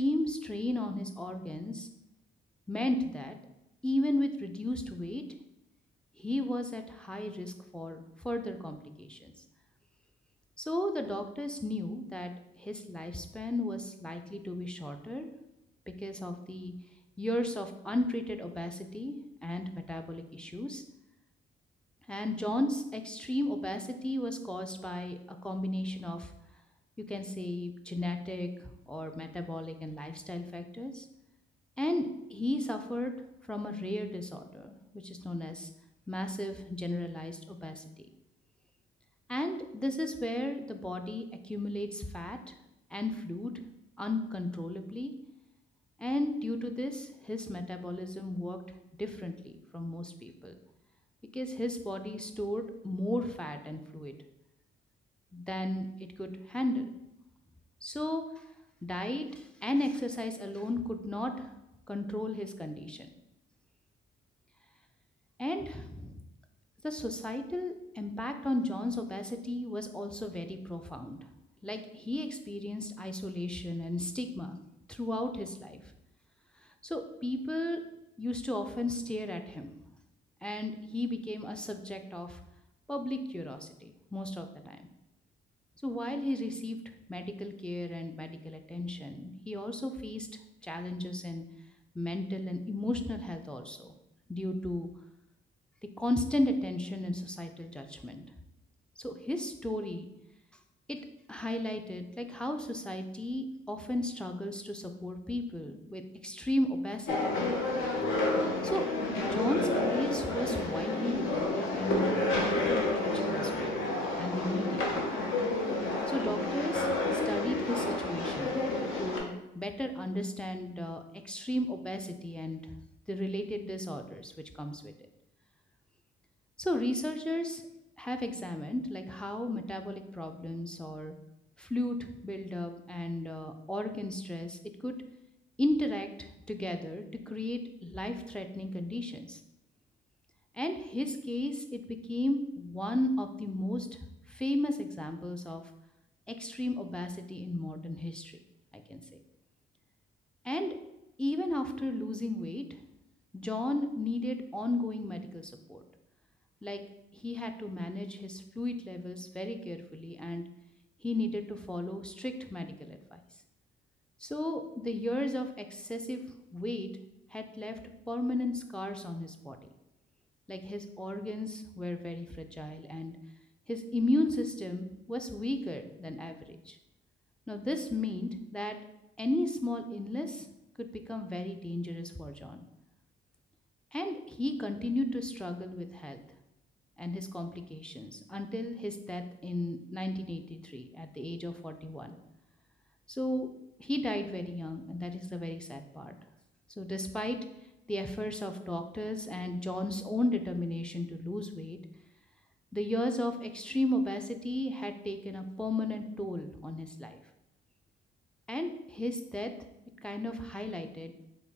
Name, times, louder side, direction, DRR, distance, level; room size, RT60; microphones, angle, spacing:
voice 1, 0.0-1.9 2.7-3.4 3.8-5.2 6.2-9.3 10.6-15.3 16.0-16.7 17.2-20.8 22.1-26.3 27.1-31.1 31.8-33.1 33.5-35.7 36.1-37.8 39.3-42.5 42.9-43.5 44.0-45.1 46.0-48.6 49.0-50.6 51.3-54.1 55.3-55.9 56.2-56.9 57.8-58.4 58.8-61.5 61.9-63.1 65.4-66.2 66.8-71.2 71.6-74.6 74.9-75.8 76.8-77.8 78.2-79.8 80.4-82.4 82.9-84.9 85.8-86.8 87.1-90.3 90.6-91.4 91.9-93.9 94.3-94.9 96.0-98.2 99.0-100.1 100.9-101.0 101.3-107.3 108.6-108.9 109.3-113.8 114.2-115.0 116.1-118.6 119.0-122.7 123.1-124.3 124.6-124.9 126.6-127.6 128.0-131.1 131.6-134.9 135.6-139.4 140.6-144.0 144.3-145.6 146.3-148.3 148.7-149.2 150.4-150.8 151.2-152.8 153.3-155.8 156.6-156.8 157.1-160.4 161.0-163.2 164.2-166.2 166.5-166.9 167.3-167.8 168.1-169.6 170.5-173.1 173.7-176.8 177.5-178.8 179.2-180.5 180.8-182.6 183.9-186.2 187.0-192.1 193.1-193.5 193.8-196.1 196.8-197.4 197.9-201.8 202.7-207.2 208.5-209.5 210.0-211.1, left 1 dB, 5° left, 5 dB, 0.3 m, -35 dB
sound 1, 107.1-119.2, left 2 dB, 80° left, 0.7 m, -30 dB
3.8 x 2.3 x 3.4 m, 0.89 s
cardioid pair, 90°, 20 cm